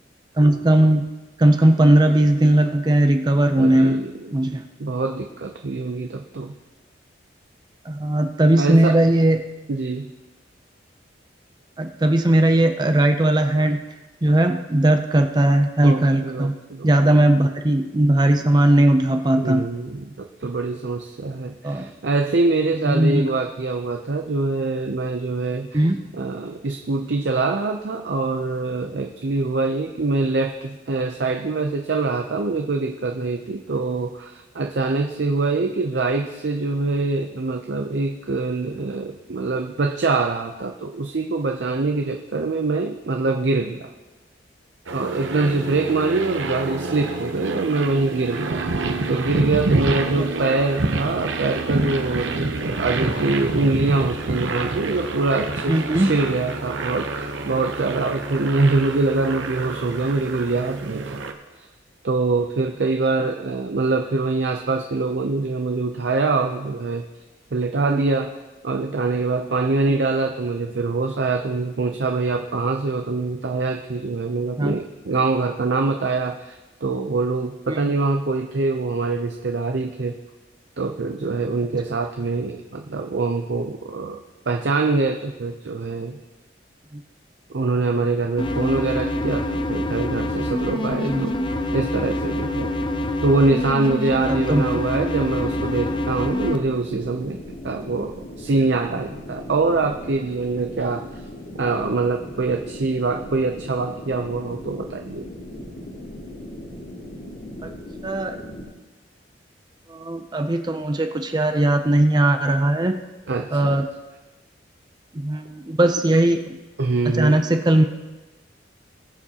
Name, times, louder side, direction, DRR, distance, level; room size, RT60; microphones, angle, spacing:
voice 1, 0.4-1.1 1.4-4.0 4.3-4.6 7.9-9.4 11.8-13.8 14.2-16.5 16.8-19.6 21.6-21.9 22.9-23.3 25.7-26.0 45.6-45.7 50.2-50.3 55.7-56.1 67.9-68.0 69.9-70.0 74.6-74.8 77.7-77.9 86.9-87.0 91.0-91.3 94.3-94.6 108.0-108.4 109.9-113.0 113.5-113.9 115.1-116.5 117.2-117.8, right 1 dB, 25° right, 6 dB, 0.5 m, -18 dB
voice 2, 3.6-4.3 4.8-6.5 8.5-9.0 9.7-10.1 15.8-16.9 18.3-18.5 19.4-25.8 26.1-43.9 44.9-48.8 49.1-57.1 57.5-61.2 61.6-61.7 62.0-67.0 67.5-68.3 68.6-80.2 80.8-86.2 87.5-91.4 91.7-92.7 93.2-98.1 98.4-101.0 101.6-105.3 113.3-113.8 116.8-117.3, right 3 dB, 70° right, 4 dB, 0.6 m, -24 dB
sound 1, 44.9-61.3, right 2 dB, 90° right, 0.9 m, -27 dB
sound 2, 88.4-96.6, left 1 dB, 25° left, 0.5 m, -26 dB
sound 3, 95.1-108.6, left 1 dB, 65° left, 2.7 m, -38 dB
20.5 x 7.0 x 2.9 m, 1.1 s
head